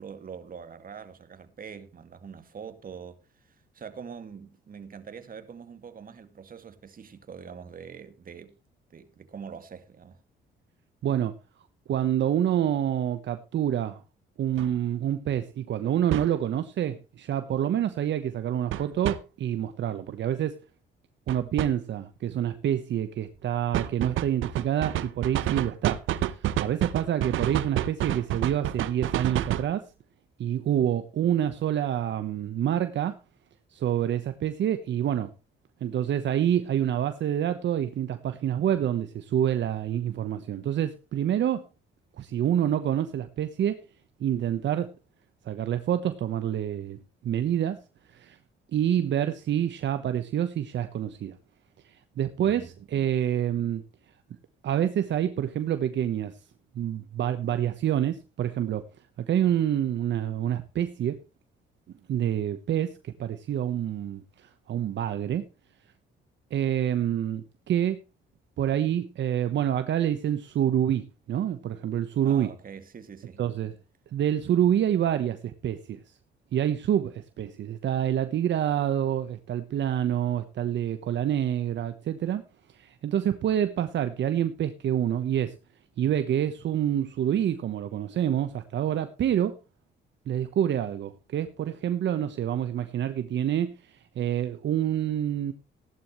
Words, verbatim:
lo, lo, lo agarras, lo sacas al pez, mandas una foto. O sea, como me encantaría saber cómo es un poco más el proceso específico, digamos, de, de, de, de cómo lo haces, digamos. Bueno, cuando uno captura un, un pez y cuando uno no lo conoce, ya por lo menos ahí hay que sacarle una foto y mostrarlo, porque a veces uno piensa que es una especie que, está, que no está identificada y por ahí sí lo está. A veces pasa que por ahí es una especie que se vio hace diez años atrás y hubo una sola marca sobre esa especie y bueno, entonces ahí hay una base de datos de distintas páginas web donde se sube la información. Entonces, primero, si uno no conoce la especie, intentar sacarle fotos, tomarle medidas y ver si ya apareció, si ya es conocida. Después, eh, a veces hay, por ejemplo, pequeñas va variaciones. Por ejemplo, acá hay un, una, una especie de pez que es parecido a un, a un bagre, eh, que por ahí, eh, bueno, acá le dicen surubí, ¿no? Por ejemplo, el surubí. Ah, okay. Sí, sí, sí. Entonces, del surubí hay varias especies y hay subespecies. Está el atigrado, está el plano, está el de cola negra, etcétera. Entonces puede pasar que alguien pesque uno y es y ve que es un surubí, como lo conocemos hasta ahora, pero le descubre algo, que es, por ejemplo, no sé, vamos a imaginar que tiene eh, un,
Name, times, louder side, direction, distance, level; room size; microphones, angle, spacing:
voice 1, 0.0-8.6 8.9-10.2 52.4-52.7 72.2-73.4, right 6 dB, 45° right, 2.3 m, -44 dB
voice 2, 11.0-11.3 11.9-14.0 14.4-20.6 21.3-29.9 30.4-33.2 33.7-35.3 35.8-41.7 42.2-43.8 44.2-44.9 45.4-47.8 48.1-48.4 48.7-51.4 51.8-53.8 54.6-56.4 56.7-58.9 59.2-61.2 62.1-65.4 66.5-68.0 68.6-72.5 73.4-73.7 74.1-76.0 76.5-82.4 82.7-85.6 86.0-89.6 90.3-95.5, right 10 dB, 65° right, 1.2 m, -27 dB
sound 1, 14.6-14.7 16.1-16.3 18.7-19.2 21.3-21.7 23.7-29.7, right 13 dB, 80° right, 1.0 m, -28 dB
15.5 x 11.5 x 3.2 m
cardioid pair, 90°, 20 cm